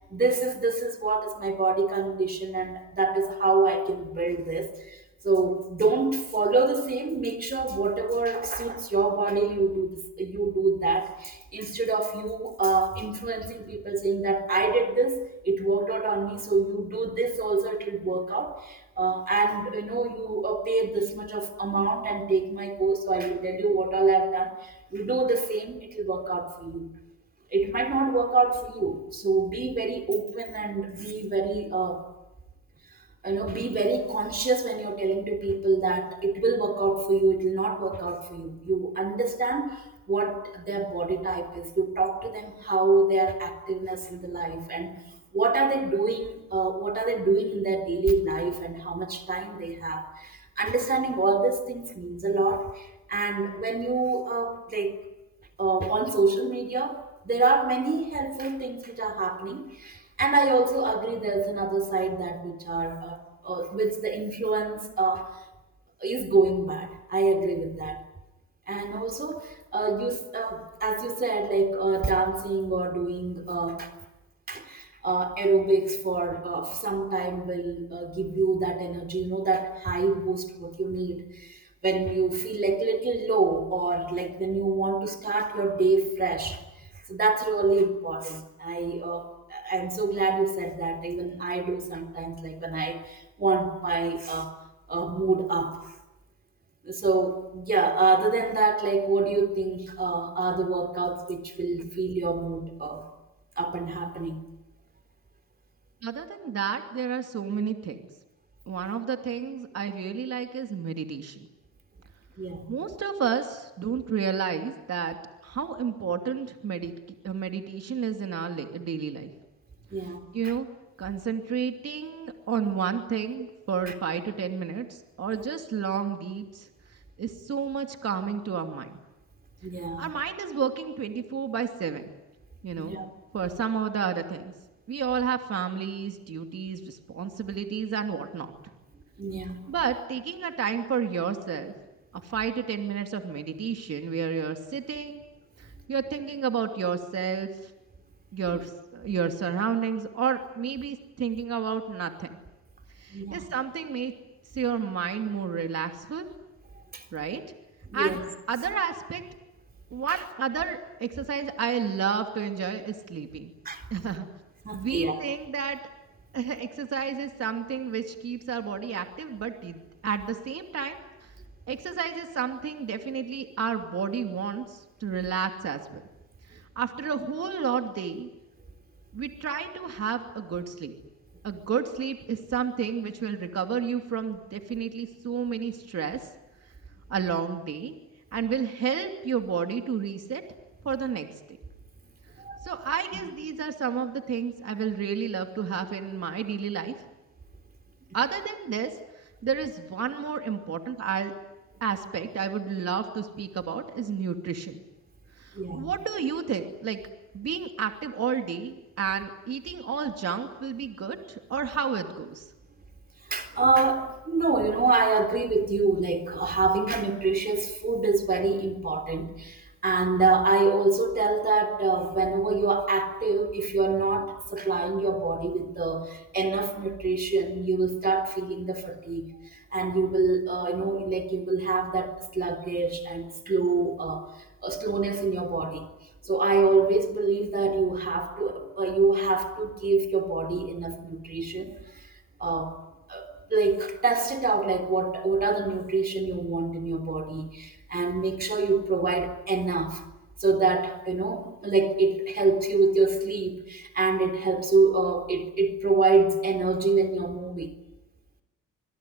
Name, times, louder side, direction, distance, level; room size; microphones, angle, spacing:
voice 1, 0.1-26.9 27.5-32.1 33.2-39.8 40.1-45.0 45.3-55.0 55.6-65.3 66.0-68.0 68.7-73.9 74.5-86.6 87.1-94.6 94.9-95.8 96.8-103.0 103.6-104.4 112.4-112.7 119.9-120.5 129.6-130.0 132.8-133.1 139.2-139.6 153.1-153.5 156.9-157.0 157.9-158.2 160.1-160.2 163.7-163.8 164.6-165.2 192.4-192.7 205.5-205.8 213.3-229.3 229.5-234.3 234.6-235.9 236.2-242.0 242.4-242.7 243.1-250.0 250.4-257.7, right 3 dB, 30° right, 3.6 m, -26 dB
voice 2, 106.0-108.0 108.7-111.5 112.7-115.2 115.4-116.9 117.2-119.3 120.3-120.7 121.0-126.7 127.2-129.0 130.0-132.0 132.6-133.0 133.3-134.5 134.9-138.7 139.7-141.7 142.1-145.2 145.6-147.5 148.3-152.3 153.0-154.1 154.5-156.3 157.1-157.4 157.9-158.2 158.5-159.2 159.9-163.5 163.9-164.3 164.7-165.8 166.3-171.0 171.7-176.0 176.5-178.3 179.1-180.9 181.4-186.3 187.1-187.9 188.3-190.4 190.8-191.3 192.6-197.0 198.1-198.9 199.4-201.3 201.8-204.8 205.4-207.0 207.3-212.4, right 7 dB, 55° right, 2.8 m, -31 dB
26.5 x 21.5 x 9.6 m
cardioid pair, 90°, 30 cm